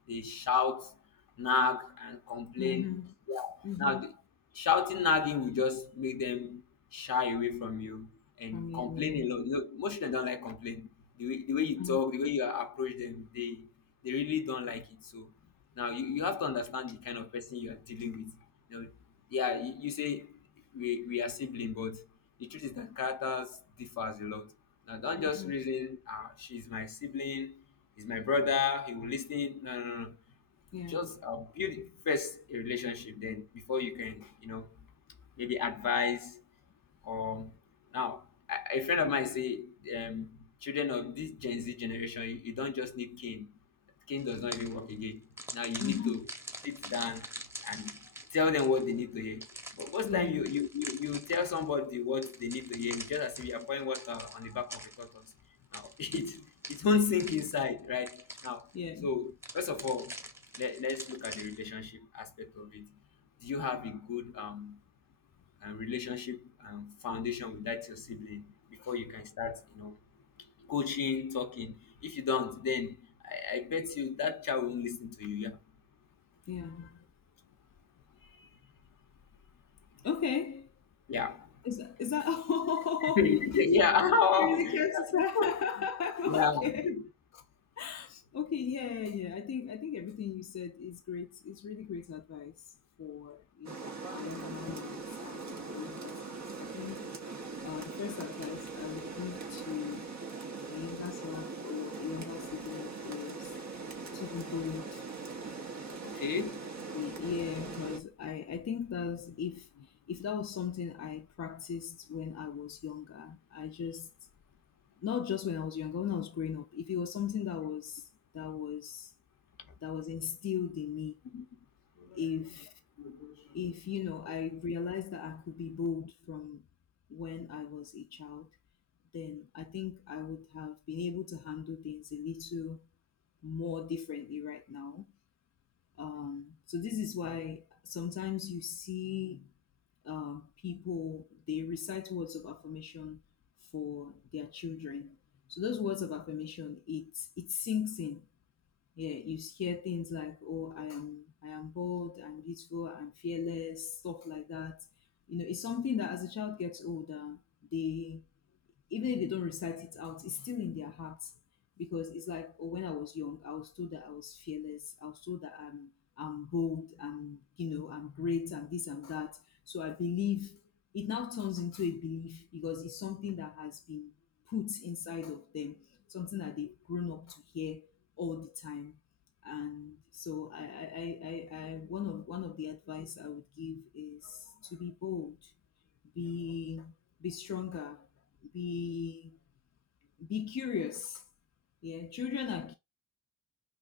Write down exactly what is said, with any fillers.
they shout, nag, and complain. Mm-hmm. Yeah. Now, Mm-hmm. the shouting, nagging will just make them shy away from you, From and you, yeah. complaining alone. You know, most of them don't like complain. The way, the way you Mm-hmm. talk, the way you approach them, they they really don't like it. So now you, you have to understand the kind of person you are dealing with. You know, yeah, you, you say we, we are sibling, but the truth is that characters differs a lot. Now don't just Mm-hmm. reason, ah, she's my sibling, he's my brother, he will listen. No, no, no, no. Yeah. Just uh, build first a relationship, then before you can, you know, maybe advise. Or now a a friend of mine say, um children of this Gen Z generation, you, you don't just need cane. Cane does not even work again. Now you need to sit down and tell them what they need to hear. But most time Yeah. you you you, you tell somebody what they need to hear, it's just as if you are pouring water on the back of a tortoise. Now it it won't sink inside, right? Now, Yeah. so first of all, let, let's look at the relationship aspect of it. Do you have a good um and relationship and foundation with that your sibling before you can start, you know, coaching, talking? If you don't, then I, I bet you that child won't listen to you. Yeah. Yeah. Okay. Yeah. Is that is that Yeah. You really care to tell? Yeah. Okay. Okay, yeah, yeah, yeah. I think I think everything you said is great. It's really great advice for, you know, empowering kids and parents. I think uh, the first advice I would give to a younger son or a younger sibling is to be bold. Okay. Yeah, because I, I think that's if if that was something I practiced when I was younger, I just, not just when I was younger, when I was growing up, if it was something that was that was that was instilled in me, if if you know I realized that I could be bold from when I was a child, then I think I would have been able to handle things a little more differently right now. Um, so this is why sometimes you see um, people, they recite words of affirmation for their children. So those words of affirmation, it it sinks in. Yeah, you hear things like, "Oh, I am I am bold, I'm beautiful, I'm fearless," stuff like that. You know, it's something that as a child gets older, they, even if they don't recite it out, it's still in their hearts, because it's like, oh, when I was young, I was told that I was fearless. I was told that I'm I'm bold, and you know, I'm great, and this and that. So I believe it now turns into a belief because it's something that has been put inside of them, something that they've grown up to hear all the time. And so I, I, I, I, I one of one of the advice I would give is to be bold, be be stronger, be be curious. Yeah, children are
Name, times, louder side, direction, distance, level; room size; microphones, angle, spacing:
voice 1, 0.1-0.9 1.4-2.9 3.3-4.1 4.5-6.6 6.9-10.9 11.1-13.7 14.0-15.3 15.8-18.4 18.7-18.9 19.3-20.4 20.7-22.0 22.4-24.5 24.9-27.6 28.0-30.2 30.9-34.7 35.4-36.4 37.0-37.5 37.9-43.5 44.1-45.3 45.5-46.2 46.6-47.3 47.6-49.5 49.7-55.3 55.7-58.7 59.0-60.2 60.6-63.0 63.4-64.8 65.6-70.0 70.6-75.6 78.4-78.5 81.1-81.5 83.0-85.5 86.3-87.0 105.9-106.7 121.3-121.4 122.0-122.6 123.0-123.5, left 6 dB, 70° left, 0.9 m, -33 dB
voice 2, 2.6-3.1 3.6-4.0 8.5-9.3 11.8-12.0 25.2-25.5 30.7-31.1 45.8-46.2 47.7-47.8 50.0-50.5 58.7-59.1 68.8-68.9 76.5-77.0 80.0-80.7 81.6-83.6 84.4-86.9 87.8-92.5 93.0-93.8 94.1-97.1 97.6-100.1 100.7-103.5 104.1-105.1 106.9-109.7 110.1-114.1 115.0-118.1 118.3-119.1 119.8-121.2 122.1-122.7 123.5-126.7 127.1-128.5 129.1-132.9 133.4-135.0 136.0-139.5 140.0-143.2 143.6-145.2 145.5-148.3 149.0-154.8 155.3-157.4 157.7-158.2 158.9-161.3 161.8-165.9 166.2-170.6 170.9-174.1 174.5-177.9 178.2-179.0 179.4-185.5 186.2-186.9 187.2-188.1 188.5-189.4 190.2-191.2 191.8-192.7, left 7 dB, 50° left, 0.6 m, -37 dB
sound 1, 44.2-44.9 45.4-48.9 49.4-51.7 52.2-55.3 55.7-57.8 58.1-58.8 59.4-61.7, right 1 dB, 5° right, 1.0 m, -45 dB
Rain, 93.7-108.0, right 4 dB, 50° right, 1.2 m, -41 dB
5.3 x 2.6 x 2.5 m
supercardioid pair, 40°, 35 cm